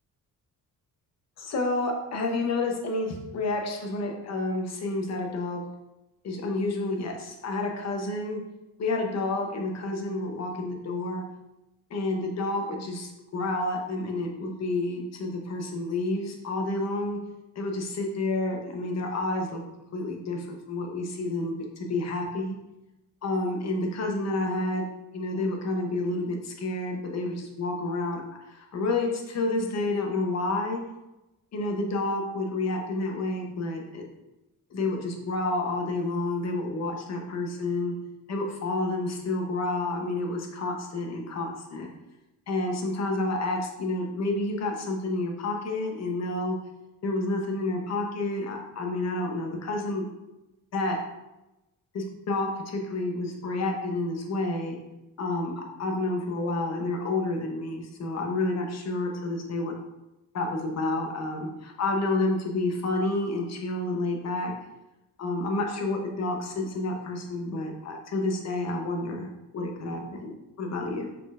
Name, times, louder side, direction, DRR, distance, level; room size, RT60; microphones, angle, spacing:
voice 1, 1.4-5.6 6.2-8.4 8.8-11.2 11.9-17.2 17.6-19.6 19.9-22.5 23.2-24.9 25.1-30.8 31.5-34.1 34.7-37.9 38.3-41.9 42.5-46.6 47.0-50.0 50.7-51.0 51.9-54.8 55.2-59.7 60.3-64.5 65.2-69.3 69.5-71.1, left 2 dB, 50° left, 2 dB, 0.7 m, -29 dB
4.5 x 3.9 x 2.4 m, 0.97 s
cardioid pair, 165°, 35 cm